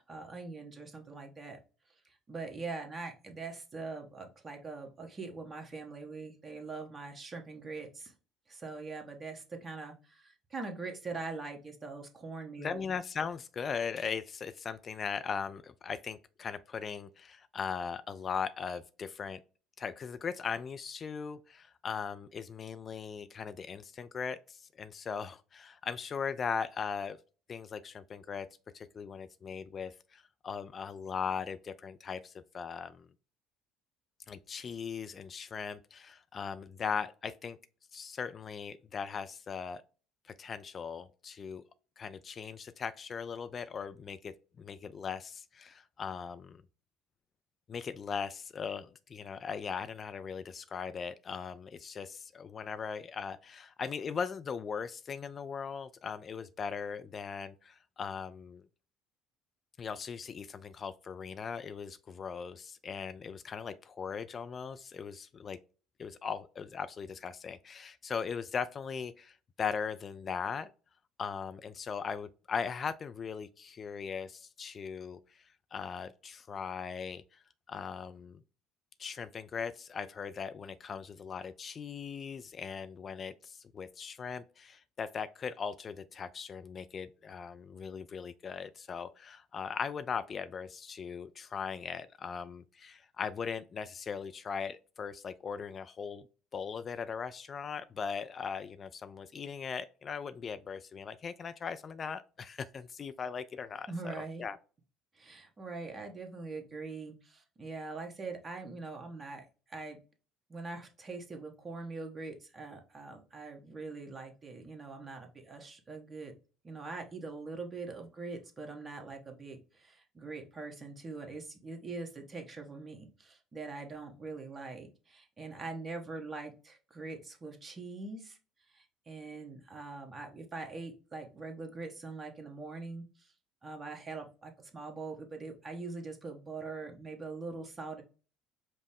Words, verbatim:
uh, onions or something like that. But yeah, and I that's the uh, like a, a hit with my family. We they love my shrimp and grits. So yeah, but that's the kind of kind of grits that I like is those I cornmeal. mean, that sounds good. It's it's something that um, I think kind of putting uh, a lot of different type because the grits I'm used to um, is mainly kind of the instant grits, and so I'm sure that uh, things like shrimp and grits, particularly when it's made with um, a lot of different types of um, like cheese and shrimp, um, that I think certainly that has the potential to kind of change the texture a little bit or make it make it less um make it less uh you know uh, yeah, I don't know how to really describe it. Um it's just whenever I uh I mean it wasn't the worst thing in the world. Um it was better than um we also used to eat something called farina. It was gross, and it was kinda like porridge almost. It was like it was all it was absolutely disgusting. So, it was definitely better than that, um, and so I would I have been really curious to, uh, try, um, shrimp and grits. I've heard that when it comes with a lot of cheese and when it's with shrimp, that that could alter the texture and make it, um, really, really good. So, uh, I would not be adverse to trying it. Um, I wouldn't necessarily try it first, like ordering a whole bowl of it at a restaurant, but uh, you know, if someone was eating it, you know, I wouldn't be adverse to being like, "Hey, can I try some of that and see if I like it or not?" So, Right. yeah. Right, I definitely agree. Yeah, like I said, I'm, you know, I'm not. I when I tasted with cornmeal grits, uh, uh, I really liked it. You know, I'm not a big a, sh- a good. You know, I eat a little bit of grits, but I'm not like a big grit person too. It's it is the texture for me that I don't really like, and I never liked grits with cheese. And um, I, if I ate like regular grits in like in the morning, um, I had a, like a small bowl, but it, I usually just put butter, maybe a little salt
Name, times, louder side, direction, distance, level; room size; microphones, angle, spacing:
voice 1, 0.0-1.6 2.0-8.1 8.5-12.8 103.9-104.4 105.1-110.0 110.5-116.3 116.6-128.4 128.7-133.3 133.6-138.0, right 3 dB, 30° right, 1.1 m, -43 dB
voice 2, 12.6-19.4 19.8-27.2 27.5-28.5 28.7-33.1 34.3-37.6 37.9-39.8 40.2-41.6 42.0-46.6 47.7-58.6 59.8-65.6 66.0-70.7 71.2-77.4 77.7-78.4 79.0-96.3 96.5-104.6, left 6 dB, 40° left, 0.3 m, -39 dB
5.2 x 2.0 x 3.5 m
hypercardioid pair, 60°, 0 cm